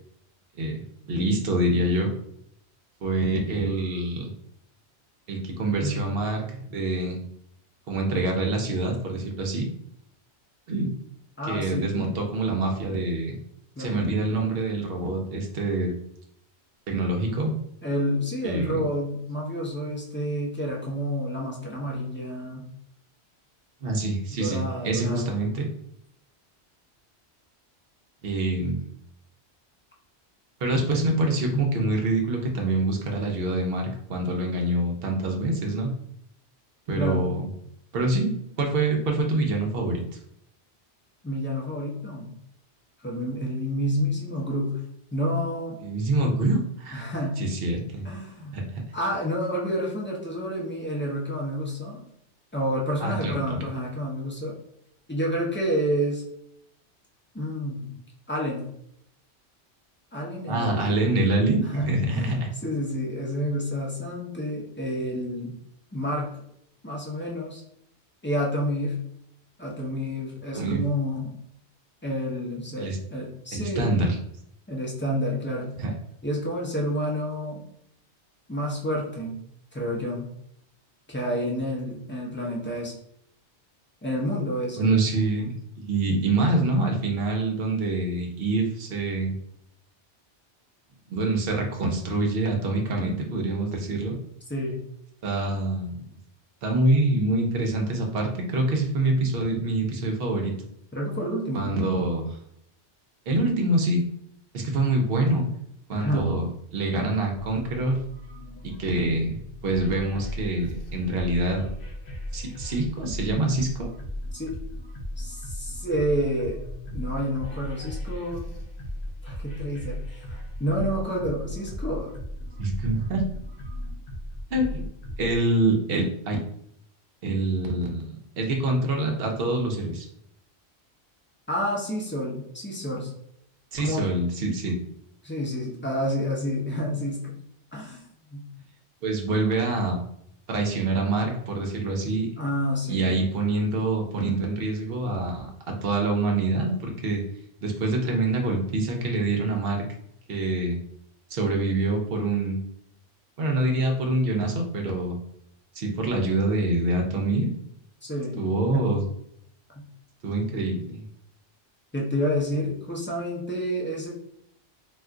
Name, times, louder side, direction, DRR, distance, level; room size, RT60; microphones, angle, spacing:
voice 1, 0.6-2.1 3.0-4.3 5.3-7.2 7.9-9.7 10.7-10.9 11.5-13.3 13.8-15.9 16.9-17.6 18.4-18.8 23.8-25.7 28.2-28.8 30.6-35.9 36.9-37.5 37.9-38.3 38.6-40.0 45.8-47.0 47.4-48.0 48.5-48.8 53.0-53.6 60.5-62.5 70.5-70.8 72.8-73.0 73.5-74.1 75.8-75.9 84.8-89.3 91.1-94.2 95.2-96.0 96.6-100.5 101.5-102.4 103.3-104.0 104.5-105.5 105.9-108.0 108.6-109.4 109.6-111.6 112.3-113.9 122.6-123.2 124.5-124.9 125.2-126.4 127.2-130.1 133.7-134.8 139.0-140.0 140.5-142.3 142.9-147.2 147.6-149.8 150.3-150.8 151.3-152.6 153.4-155.2 155.8-157.5 158.4-159.0 160.2-161.0, right 2 dB, 65° right, 2 dB, 0.8 m, -25 dB
voice 2, 5.7-6.0 11.4-12.0 13.8-14.0 17.8-22.7 24.4-25.4 31.5-31.8 37.0-37.3 41.2-42.3 43.0-44.8 45.1-45.8 46.9-47.4 48.0-48.6 48.9-52.0 52.5-54.5 55.1-56.2 57.3-58.0 58.3-58.7 60.1-61.0 61.6-65.6 65.9-66.3 66.8-67.6 68.2-69.0 69.6-71.4 72.0-73.9 74.7-75.7 76.2-77.6 78.5-79.4 79.7-80.3 81.1-82.9 84.0-84.9 94.5-94.8 100.9-101.7 105.9-106.3 114.3-114.5 115.2-116.6 116.9-118.5 119.2-120.0 120.3-122.1 131.5-133.1 133.8-134.1 135.2-137.3 137.7-138.4 142.4-143.2 158.1-158.4 158.7-158.9 161.9-164.1, equal, 15° left, -3 dB, 0.5 m, -29 dB
sound 1, 107.3-125.4, left 1 dB, 60° left, 0.8 m, -36 dB
2.4 x 2.2 x 3.7 m, 0.72 s
omnidirectional pair, 1.2 m